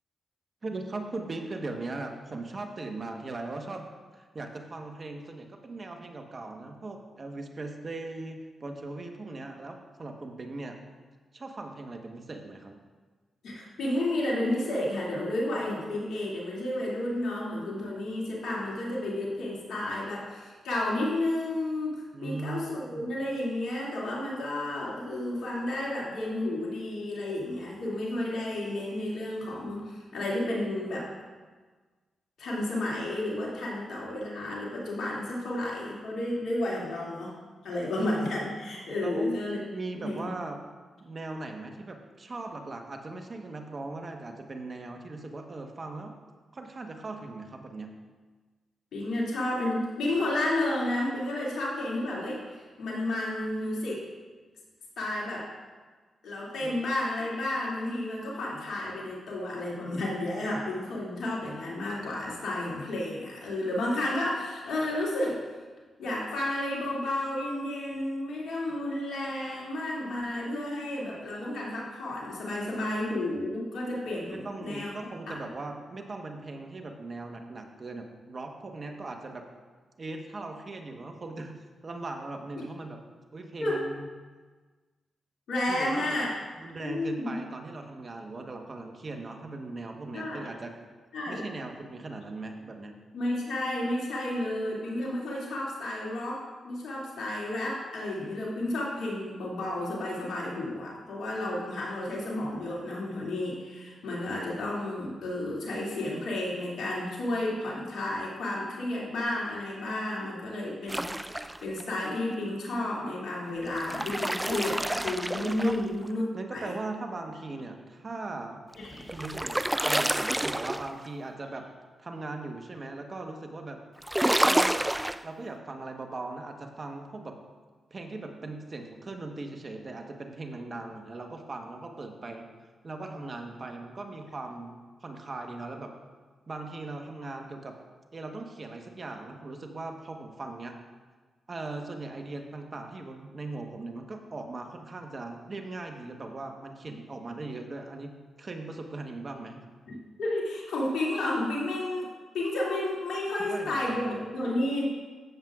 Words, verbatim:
สวัสดีครับคุณบิ๊กเดี๋ยวเนี้ยผมชอบตื่นมาทีไรก็ชอบอยากจะฟังเพลงส่วนใหญ่ก็เป็นแนวเพลงเก่าๆนะพวก Elvis Presley Bon Jovi พวกเนี้ยแล้วสำหรับคุณบิ๊กเนี่ยชอบฟังเพลงอะไรเป็นพิเศษไหมครับปิงไม่มีอะไรเป็นพิเศษค่ะเดี๋ยวด้วยวัยของปิงเองเนี่ยไม่ใช่วัยรุ่นเนาะเหมือนคุณโทนี่ใช่ปะมันก็จะไปยึดเพลงสไตล์แบบเก่านิดนึงอืปีเก้าศูนย์มอะไรอย่างเงี้ยแต่ว่ามันก็คือฟังได้แบบเย็นหูดีอะไรอย่างเงี้ยคือไม่ค่อยได้เน้นในเรื่องของอะไรที่เป็นแบบทันสมัยหรือว่าทันต่อเวลาหรือปัจจุบันสักเท่าไหร่เพราะด้วยด้วยวัยของเราเนาะอะไรประมาณนั้นเออแล้วก็เลยมีแบบว่าแนวไหนไหมที่แบบชอบหลักๆอาจจะไม่ใช่นักร้องก็ได้แต่อาจจะเป็นแนวที่รู้สึกว่าเออฟังแล้วค่อนข้างจะเข้าถึงนะครับแบบเนี้ยปิงเนี่ยชอบเป็นปิงคนล่าเริงนะปิงก็เลยชอบเพลงที่แบบเฮ้ยมันมันมิวสิกสไตล์แบบเราเต้นบ้างอะไรบ้างบางทีมันก็ผ่อนคลายไปในตัวอะไรประมาณเนี้ยค่ะปิงคนชอบอย่างนั้นมากกว่าสไตล์ของเพลงอ่ะเออหรือบางครั้งก็เออรู้สึกอยากฟังอะไรเบาๆเย็นๆไม่ต้องรุนแรงมากมายเพื่อให้แบบเราต้องการพักผ่อนสบายๆหูก็จะเปลี่ยนไม่ต้องแนวก็คงจะต่างแบบว่าไม่ต้องเป็นเพลงที่แบบแนวหนักๆเกินแบบร็อกพวกเนี้ยก็อาจจะแบบเอะถ้าเราเครียดอยู่มันก็คงจะลำบากระดับหนึ่งเพราะมันแบบอุ้ยเพลงมัน ๆแรที่แบบว่างอ่ะมันแรอืมงเกินไปตอนที่เราทำงานหรือว่ากำลังกำลังเครียดเนาะถ้าเป็นแนวพวกเนี้ยใช่คืออาจจะใช่ ไม่ใช่แนวคุณมีขนาดนั้นไหมแบบเนี้ยไม่ใช่ไม่ใช่เลยปิงยังไม่ค่อยชอบสไตล์ร็อกไม่ชอบสไตล์แรปอะไรอย่างนี้เลยปิงชอบเพลงเบาๆสบายๆหูอะเพราะว่าเราบางครั้งเราใช้สมองเยอะนะคุณโทนี่มันก็อาจจะต้องเออใช้เสียงเพลงในการช่วยผ่อนคลายความเครียดบ้างอะไรบ้างมันก็เลยเป็นเป็นสไตล์ที่ปิงชอบในบางเวลาที่ปิงเครียดปิงนุ่มๆนุ่มๆไปงั้นก็แปลว่าถ้าบางทีเนี่ยถ้าคุณบิ๊กเนี่ยกำลังรู้สึกว่าบางทีอาจจะแบบทำงานอยู่ใช่ไหมแล้วก็รู้สึกว่าแบบเออเราก็อยากฟังอะไรเบาๆนะอาจจะฟังพวกแบบเพลงที่แบบเป็นเสียงของเครื่องดนตรีเฉยๆแต่อาจจะเป็นเพลงดังๆแล้วเราก็ฟังแล้วก็เปิดไปเราก็ทำงานไปมันก็มีความผ่อนคลายดีเนาะแล้วแบบบางทีเราทำงานเกี่ยวกับเออเราต้องเขียนอะไรสักอย่างแล้วผมรู้สึกว่าพอผมฟังเนี้ย เอ่อส่วนใหญ่ไอเดียต่างๆที่อยู่ในหัวผมเนี่ยมันก็ออกมาค่อนข้างจะเรียบง่ายดีแล้วแบบว่ามันเขียนออกมาได้เยอะด้วยอันนี้เคยมีประสบการณ์อย่างนี้บ้างไหมของปิงเหรอของปิงไม่ปิงจะไม่ไม่ค่อยคิดว่าสไตล์เดียวอย่างนั้นกับโทนี่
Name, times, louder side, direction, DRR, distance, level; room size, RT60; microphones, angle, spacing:
voice 1, 0.6-3.9 4.1-10.8 11.3-12.8 22.1-23.1 39.0-39.4 39.7-40.6 41.0-46.1 46.5-47.9 56.6-56.7 74.3-79.4 80.0-81.6 81.8-83.0 83.3-84.1 85.7-86.2 86.6-90.7 91.3-93.0 115.6-115.7 116.3-118.6 119.1-121.6 122.0-123.8 124.4-124.9 125.2-127.3 127.9-132.5 132.8-135.9 136.5-137.7 138.1-140.7 141.5-148.1 148.4-149.6 153.4-154.2, right 2 dB, 45° right, 4 dB, 1.1 m, -39 dB
voice 2, 13.4-31.1 32.4-37.3 37.6-39.6 39.9-40.3 48.9-54.0 55.0-55.5 56.2-65.4 66.0-74.9 75.3-75.4 83.6-83.8 85.5-86.3 86.8-87.4 90.1-90.5 91.1-91.5 93.1-116.7 118.8-119.1 149.9-152.1 152.3-154.8, left 1 dB, 75° left, -4 dB, 2.4 m, -31 dB
sound 1, 110.9-111.8 113.6-116.1 118.7-121.1 124.0-125.2, right 1 dB, 10° right, 0.3 m, -28 dB
14.5 x 7.5 x 2.4 m, 1.4 s
supercardioid pair, 45°, 0 cm